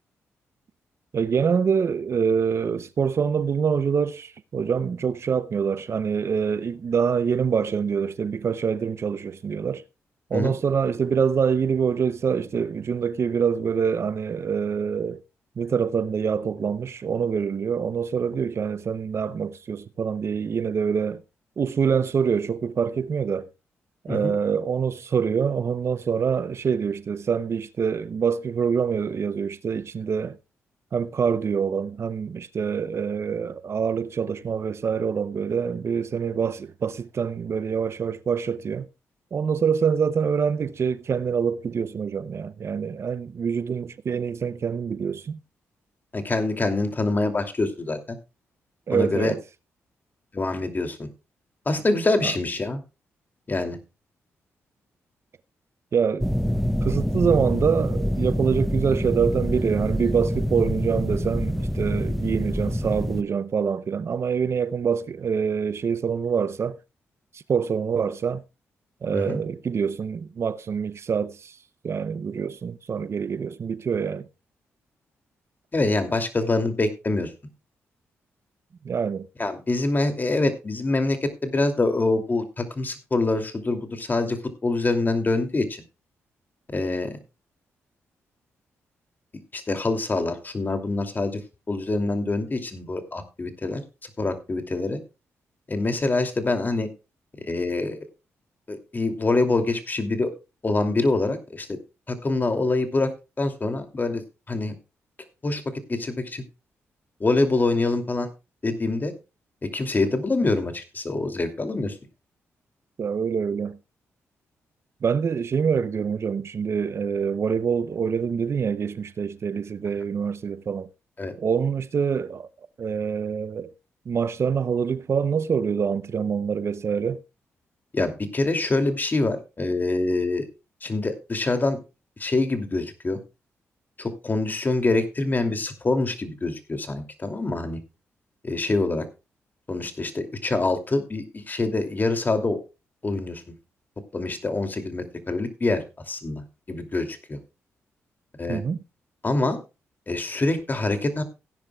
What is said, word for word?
Ya genelde e, spor salonunda bulunan hocalar hocam çok şey yapmıyorlar. Hani e, ilk daha yeni mi başladın diyorlar, işte birkaç aydır mı çalışıyorsun diyorlar. Hı Ondan hı. sonra işte biraz daha ilgili bir hocaysa işte vücudundaki biraz böyle hani e, bir taraflarında yağ toplanmış onu veriliyor. Ondan sonra diyor ki hani sen ne yapmak istiyorsun falan diye yine de öyle usulen soruyor. Çok bir fark etmiyor da. Hı Ee, hı. onu soruyor. Ondan sonra şey diyor, işte sen bir işte basit bir program ya- yazıyor, işte içinde hem kardiyo olan hem işte e, ağırlık çalışma vesaire olan böyle bir seni basit, basitten böyle yavaş yavaş başlatıyor. Ondan sonra sen zaten öğrendikçe kendin alıp gidiyorsun hocam ya. Yani en vücudun çünkü en iyi sen kendin biliyorsun. Yani kendi kendini tanımaya başlıyorsun zaten. Ona Evet, göre evet. devam ediyorsun. Aslında güzel bir Ha, şeymiş ya. Yani. ya kısıtlı zamanda yapılacak güzel şeylerden biri. Yani bir basketbol oynayacağım desen işte giyineceksin, saha bulacaksın falan filan. Ama evine yakın basket, e, şey salonu varsa, spor salonu varsa Hı hı. e, gidiyorsun maksimum iki saat yani duruyorsun. Sonra geri geliyorsun. Bitiyor yani. Evet, yani başkalarını beklemiyorsun. Yani Ya bizim e- evet bizim memlekette biraz da o, bu takım sporları şudur budur sadece futbol üzerinden döndüğü için e, işte halı sahalar şunlar bunlar sadece futbol üzerinden döndüğü için bu aktiviteler spor aktiviteleri. E, mesela işte ben hani e, bir voleybol geçmişi biri olan biri olarak işte takımla olayı bıraktıktan sonra böyle hani boş vakit geçirmek için voleybol oynayalım falan dediğimde e, kimseyi de bulamıyorum açıkçası. O zevk alamıyorsun. ya öyle öyle. Ben de şeyi merak ediyorum hocam. Şimdi e, voleybol oynadım dedin ya geçmişte, işte lisede, üniversitede falan. Evet. Onun işte e, maçlarına hazırlık falan nasıl oluyordu, antrenmanları vesaire? Ya bir kere şöyle bir şey var. Ee, şimdi dışarıdan şey gibi gözüküyor. Çok kondisyon gerektirmeyen bir spormuş gibi gözüküyor sanki, tamam mı? Hani e, şey olarak sonuçta işte üçe altı bir şeyde yarı sahada o- oynuyorsun. Toplam işte on sekiz metrekarelik bir yer aslında gibi gözüküyor. Hı Ee, hı. ama e, sürekli hareket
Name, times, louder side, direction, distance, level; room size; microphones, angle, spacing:
voice 1, 1.1-9.8 10.3-15.2 15.6-21.2 21.6-23.5 24.0-30.4 30.9-38.9 39.3-45.4 48.9-49.4 52.2-52.3 55.9-56.3 56.8-66.8 67.3-68.4 69.0-71.6 71.8-74.3 78.8-79.3 113.0-113.8 115.0-120.9 121.4-122.5 122.8-123.7 124.1-127.2 148.5-148.8, right 6 dB, 55° right, 0.7 m, -25 dB
voice 2, 46.1-48.2 48.9-49.3 50.3-51.1 51.7-52.8 53.5-53.8 69.1-69.4 75.7-77.3 79.4-85.8 86.7-87.2 89.5-91.4 91.7-93.8 94.2-95.0 95.7-96.9 97.4-98.1 98.7-100.3 100.6-101.8 102.1-103.1 103.4-104.2 104.5-104.7 105.4-105.6 105.9-106.4 107.2-108.3 108.6-109.1 109.7-112.0 121.2-121.3 127.9-130.5 130.8-131.8 132.2-133.2 134.0-137.8 138.4-139.0 139.7-142.6 143.0-143.4 144.1-147.4 148.3-148.6 149.2-149.6 150.1-151.2, left 2 dB, 35° left, 2.7 m, -25 dB
sound 1, 56.2-63.2, equal, ahead, 0.8 m, -26 dB
16.5 x 10.5 x 2.3 m
supercardioid pair, 55°, 5 cm